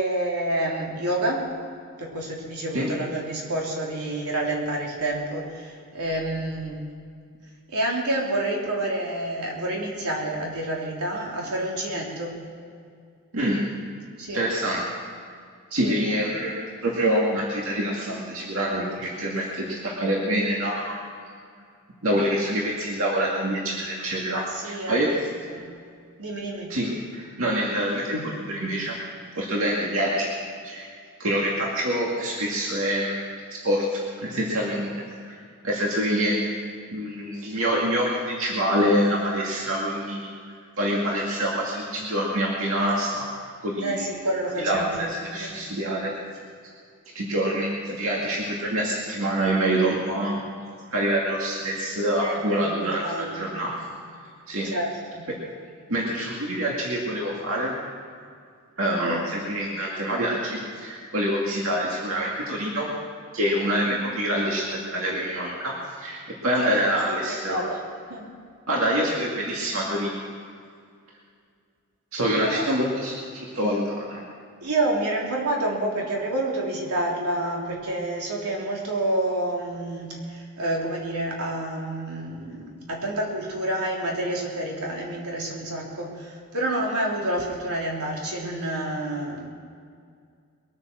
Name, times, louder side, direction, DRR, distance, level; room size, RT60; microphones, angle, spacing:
voice 1, 0.0-1.5 2.0-6.8 7.7-12.4 14.2-14.4 15.7-16.0 24.2-25.1 25.5-25.6 26.2-26.7 43.8-45.1 45.4-45.6 52.2-53.6 54.6-55.3 63.6-64.0 66.6-66.9 67.2-67.8 68.1-68.3 72.3-72.7 74.6-89.5, right 1 dB, 90° right, -2 dB, 3.5 m, -29 dB
voice 2, 14.3-14.8 15.7-16.5 16.8-21.0 22.0-25.1 26.7-29.0 29.4-30.3 30.6-30.9 31.2-33.2 33.6-34.9 35.2-35.3 35.6-36.4 36.9-40.3 40.8-43.3 43.6-44.1 44.6-46.1 47.1-50.4 50.9-53.7 54.5-54.7 55.9-57.7 58.8-62.9 63.3-67.6 68.7-70.2 72.1-74.2, right 1 dB, 65° right, -3 dB, 2.2 m, -26 dB
22.5 x 9.5 x 6.2 m, 2.2 s
head